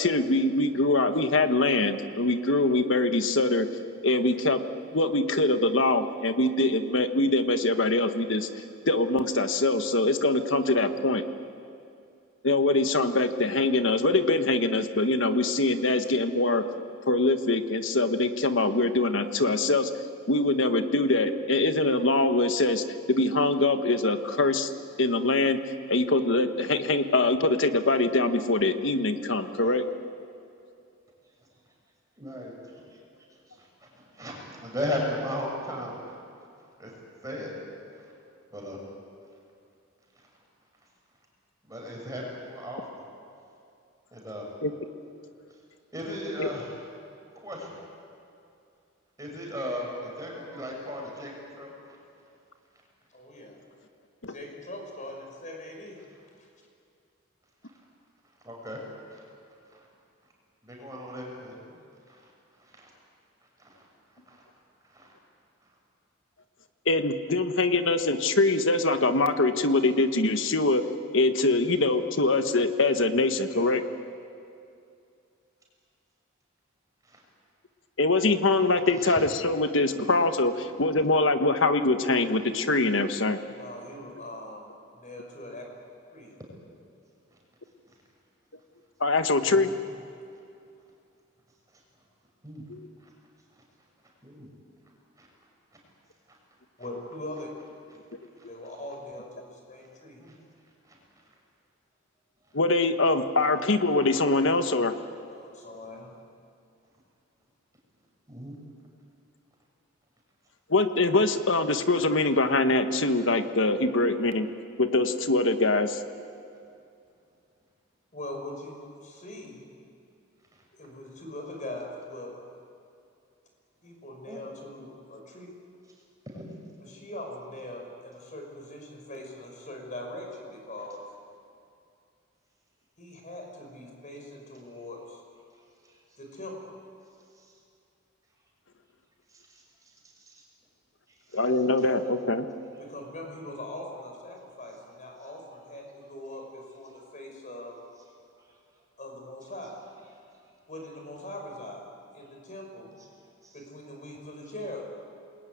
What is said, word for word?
we, we grew out, we had land, and we grew and we married each other, and we kept what we could of the law, and we didn't we didn't mess with everybody else. We just dealt amongst ourselves. So it's going to come to that point. You know, where they start back to hanging us. Well, they've been hanging us, but you know, we're seeing that's getting more prolific and stuff. And they come out, we're doing that to ourselves. We would never do that. Isn't it a law where it says to be hung up is a curse in the land, and you're supposed to hang, hang uh, you're supposed to take the body down before the evening come, correct? Right. And that happened all the time. It's sad, but uh, but it's happened often. And uh, is it a uh, question? Is it uh, is that like part of Jacob trouble? Oh yeah, Jacob trouble started in seven A D. Okay. Been going on that. And them hanging us in trees, that's like a mockery to what they did to Yeshua and to, you know, to us as a nation, correct? And was he hung like they tried to show with this cross, or was it more like well, how he was hanged with the tree and everything? Uh, he was um, nailed to an actual tree. An actual tree? Well, two of it, they were all nailed to the same tree. Were they of our people? Were they someone else, or? Someone. What it was uh, the spiritual meaning behind that too, like the Hebrew meaning with those two other guys? Well, what you see, it was two other guys, but people nailed to a tree. She was nailed in a certain position facing a certain direction because he had to be facing towards the temple. I didn't know that. Okay. Because remember, he was offering a sacrifice, and that offering had to go up before the face of, of the Most High. Where did the Most High reside? In the temple, between the wings of the cherub.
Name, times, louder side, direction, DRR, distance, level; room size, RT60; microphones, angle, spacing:
voice 1, 0.0-3.7 4.0-4.6 4.9-8.5 8.8-11.2 12.4-16.6 17.0-19.9 20.3-24.7 25.0-25.6 25.9-29.8 44.6-44.7 46.4-46.5 54.2-54.3 66.9-70.8 71.1-73.8 78.0-83.4 89.0-89.7 92.7-92.8 102.5-104.9 110.7-114.5 114.8-116.0 141.3-142.4, left 2 dB, 70° left, 8 dB, 1.4 m, -23 dB
voice 2, 32.2-32.5 33.6-35.9 36.8-36.9 37.2-37.5 38.5-38.8 41.7-43.0 44.1-44.5 45.9-46.8 47.4-47.8 49.2-51.3 51.6-51.7 58.4-58.8 59.1-59.2 60.6-61.6 62.1-62.3 62.6-62.9 63.6-63.9 64.3-64.4 64.9-65.1 77.1-77.2 79.0-79.2 92.4-92.6 94.2-94.5 95.2-95.3 98.4-98.5 100.2-100.3 100.9-101.0 108.3-108.6 124.3-124.4 126.3-126.4 140.3-140.4 141.3-141.4 153.4-153.6, left 1 dB, 15° right, -1 dB, 6.1 m, -36 dB
voice 3, 53.1-53.6 54.3-56.0 61.6-61.8 73.5-73.7 83.5-85.7 86.1-86.3 89.4-89.8 96.8-97.5 98.5-100.2 105.3-106.1 118.1-119.7 120.7-122.4 123.8-125.5 126.8-131.0 133.0-135.2 136.2-136.8 141.8-142.0 142.8-147.8 149.0-149.8 150.7-152.9 153.5-154.8, left 1 dB, 35° left, 2 dB, 5.5 m, -41 dB
27.5 x 21.0 x 9.5 m, 2.5 s
head